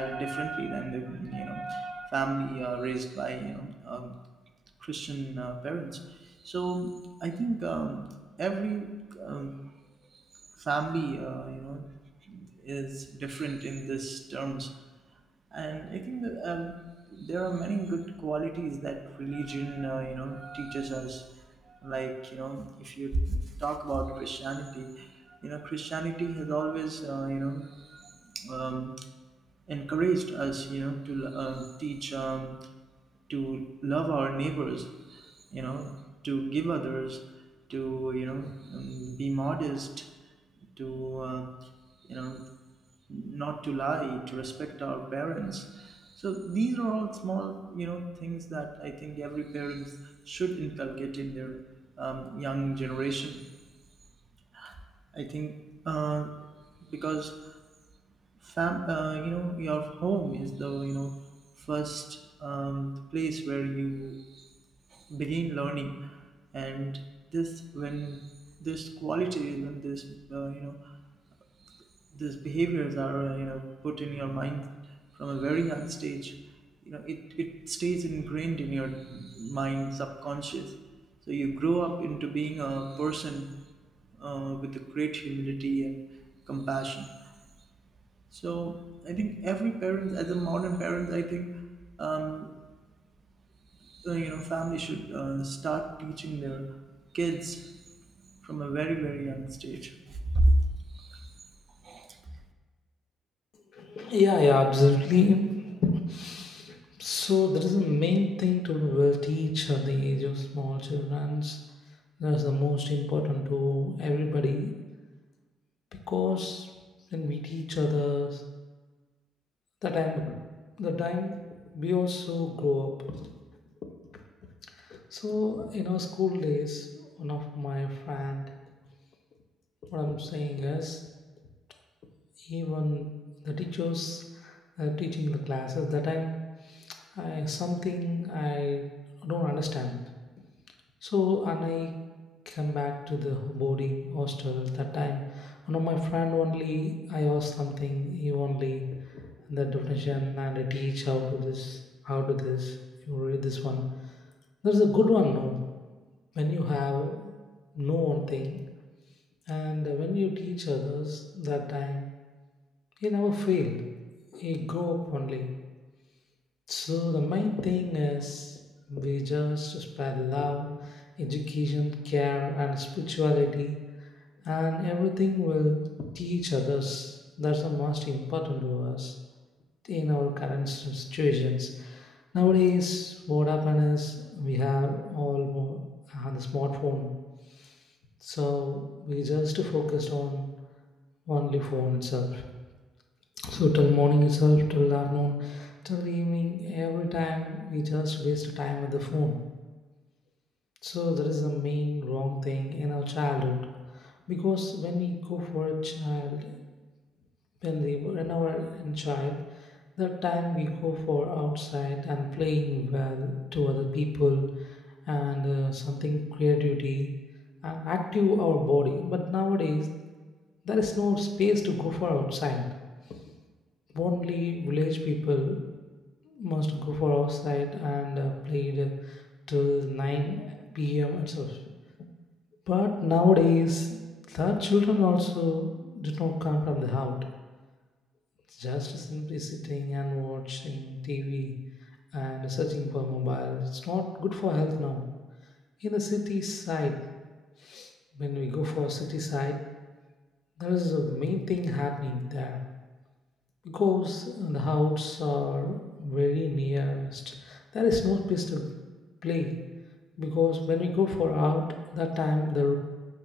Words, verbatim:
differently than the you know family uh, raised by you know um, Christian uh, parents. So I think um, every um, family uh, you know is different in this terms, and I think that um, there are many good qualities that religion uh, you know teaches us. Like you know, if you talk about Christianity, you know Christianity has always uh, you know um, encouraged us, you know, to um, teach, um, to love our neighbors, you know, to give others, to you know, um, be modest, to uh, you know, not to lie, to respect our parents. So these are all small, you know, things that I think every parent should inculcate in their um, young generation. I think uh, because Fam, uh, you know, your home is the you know first um, place where you begin learning, and this when this quality when this uh, you know these behaviors are uh, you know put in your mind from a very young stage, you know it, it stays ingrained in your mind subconscious. So you grow up into being a person uh, with a great humility and compassion. So I think every parent, as a modern parent, I think um, uh, you know family should uh, start teaching their kids from a very very young stage. Yeah, yeah, absolutely. So that is the main thing to uh, teach at the age of small children. That's the most important to everybody because when we teach others, the time, the time we also grow up. So in our school days, one of my friend, what I'm saying is, even the teachers uh, teaching the classes that time, I something I don't understand. So and I came back to the boarding hostel that time. One of my friend only I asked something, he only the definition and I teach how to this, how to this, you read this one. There's a good one no. When you have know one thing and when you teach others that time, he never failed. He grew up only. So the main thing is we just spread love, education, care, and spirituality, and everything will teach others. That's the most important to us in our current situations. Nowadays, what happens is we have all mo- on the smartphone, so we just focused on only phone itself. So till morning itself, till afternoon, till evening, every time we just waste time with the phone. So that is the main wrong thing in our childhood. Because when we go for a child, when they when our in child, that time we go for outside and playing well to other people and uh, something creativity and active our body. But nowadays there is no space to go for outside. Only village people must go for outside and uh, played till nine p m itself. But nowadays, the children also do not come from the out. Just simply sitting and watching T V and searching for mobile. It's not good for health now. In the city side, when we go for city side, there is a main thing happening there because the houses are very nearest. There is no place to play because when we go for out that time the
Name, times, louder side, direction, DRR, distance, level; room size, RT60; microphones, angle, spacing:
voice 1, 0.0-4.2 4.8-6.9 7.2-8.1 8.4-9.5 10.1-10.2 10.6-11.9 12.3-14.7 15.5-16.7 17.1-21.2 21.7-29.1 29.7-32.7 33.3-37.2 37.7-40.1 40.8-41.7 42.0-42.4 43.1-50.0 50.3-51.6 52.0-53.5 54.5-54.8 55.1-55.5 55.8-56.3 56.8-57.6 58.4-61.1 61.6-64.5 64.9-66.2 66.5-67.0 67.3-68.3 68.6-71.0 71.6-71.8 72.1-76.4 76.9-80.7 81.3-83.5 84.2-86.0 86.5-87.3 88.3-91.5 92.0-92.5 93.8-96.8 97.1-97.9 98.3-100.6 100.9-101.4 101.8-102.2, right 3 dB, 45° right, 6 dB, 0.3 m, -33 dB
voice 2, 103.7-111.6 112.2-114.7 116.1-116.7 117.1-118.4 119.8-120.4 120.8-121.4 121.7-123.3 124.9-128.4 129.9-131.0 132.4-133.1 133.4-136.4 136.7-136.8 137.2-138.9 139.2-140.0 141.0-141.9 142.5-148.8 149.1-151.8 152.0-152.8 153.0-153.8 154.6-155.6 156.4-157.3 157.7-158.6 159.5-162.1 163.0-163.8 164.3-165.5 166.7-168.6 168.9-173.7 174.4-179.1 179.9-187.1 188.2-190.5 191.3-192.4 193.4-199.4 200.8-203.6 204.0-206.6 207.6-209.4 210.0-214.8 215.1-217.1 217.6-219.9 220.6-222.7 223.9-225.6 226.3-229.2 229.5-231.6 232.7-234.0 234.3-237.1 238.6-241.5 242.1-245.0 245.8-247.0 247.6-249.6 250.6-252.6 253.6-258.7 259.2-259.6 260.2-262.7, left 3 dB, 70° left, 4 dB, 0.4 m, -28 dB
5.1 x 2.8 x 2.3 m, 1.3 s
cardioid pair, 90°, 0 cm